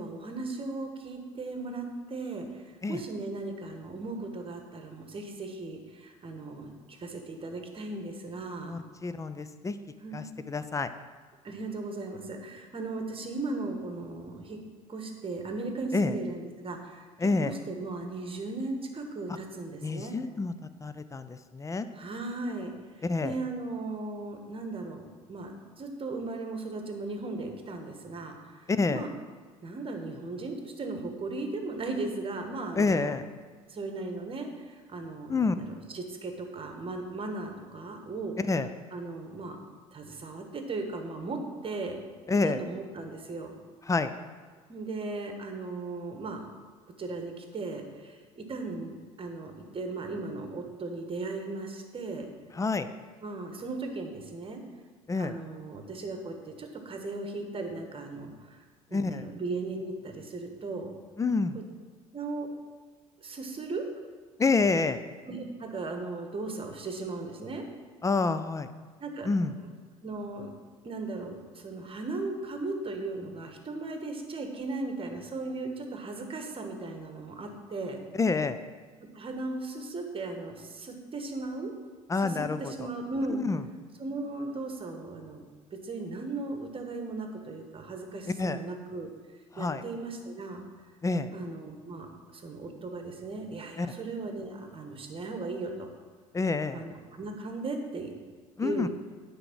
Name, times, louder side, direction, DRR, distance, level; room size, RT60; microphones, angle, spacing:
voice 1, 0.0-8.8 10.0-10.3 11.4-14.6 14.9-20.1 21.9-29.1 29.6-33.1 33.7-38.4 38.9-39.6 39.9-42.0 42.4-43.5 44.7-46.5 47.0-52.3 53.2-54.6 55.2-58.6 58.9-60.9 61.5-61.6 62.1-62.5 63.2-63.8 65.3-67.6 69.0-69.3 69.6-69.7 70.0-70.5 70.8-78.0 79.1-81.7 82.2-83.4 84.0-85.4 85.7-89.1 89.6-90.6 91.3-95.9 96.7-98.1 98.6-98.9, right 3 dB, 30° right, 4 dB, 1.3 m, -37 dB
voice 2, 8.7-9.8 10.1-10.9 15.9-16.2 17.2-17.5 19.3-19.4 19.8-20.5 20.8-21.9 23.0-23.4 28.7-29.0 32.7-33.2 35.3-35.6 38.4-38.7 42.3-42.6 43.9-44.1 52.5-52.9 55.1-55.4 58.9-59.3 61.2-61.6 64.4-65.0 68.0-68.7 69.2-69.5 78.1-78.6 82.1-82.9 83.3-83.6 88.3-88.6 89.5-89.8 91.0-91.3 93.8-93.9 96.3-96.8 98.6-98.9, left 3 dB, 15° left, 12 dB, 0.5 m, -28 dB
9.6 x 3.6 x 6.0 m, 1.5 s
hypercardioid pair, 65°, 18 cm